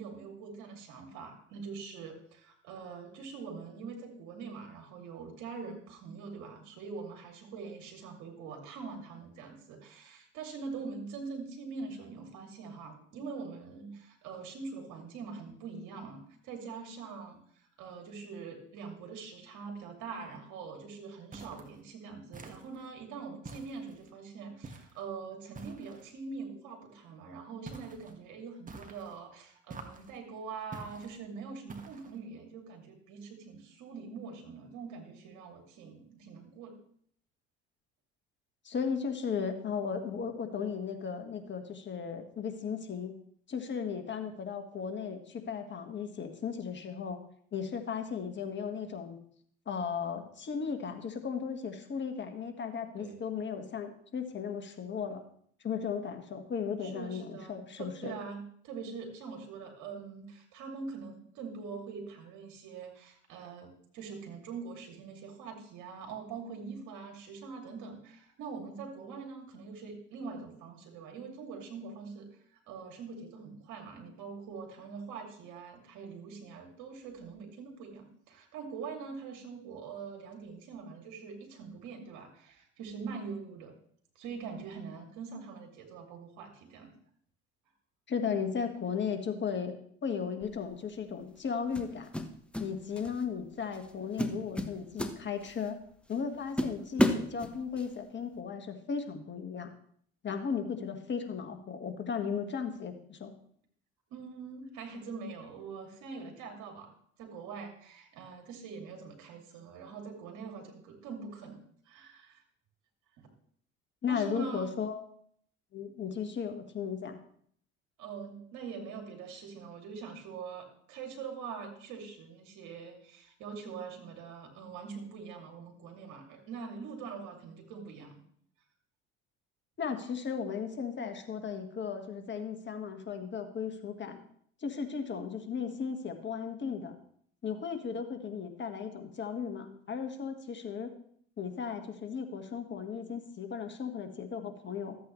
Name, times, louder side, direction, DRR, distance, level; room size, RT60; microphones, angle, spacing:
voice 1, 0.0-36.7 53.0-53.2 56.8-83.7 84.1-86.9 104.1-112.4 113.2-113.3 114.1-114.7 118.0-128.2, right 5 dB, 70° right, 2 dB, 2.7 m, -44 dB
sound 1, 21.3-21.8 22.3-22.9 23.4-24.1 24.6-25.0 25.5-26.1 27.7-28.1 28.7-29.2 29.7-30.2 30.7-31.2 31.7-32.2, right 3 dB, 25° right, 1.7 m, -48 dB
voice 2, 38.6-43.1 43.5-47.2 47.5-49.2 49.6-55.2 55.6-58.1 88.1-89.8 90.0-92.1 92.6-95.8 96.1-99.7 100.2-103.3 114.0-115.0 115.7-117.2 129.8-134.2 134.6-137.0 137.4-140.9 141.4-145.0, left 6 dB, 35° left, 6 dB, 1.7 m, -36 dB
sound 2, 90.4-90.6 91.7-92.7 93.0-93.3 93.7-93.9 94.2-95.7 96.1-96.2 96.6-97.9, left 1 dB, 5° left, 1.1 m, -31 dB
13.5 x 8.3 x 3.2 m, 0.62 s
hypercardioid pair, 70°, 31 cm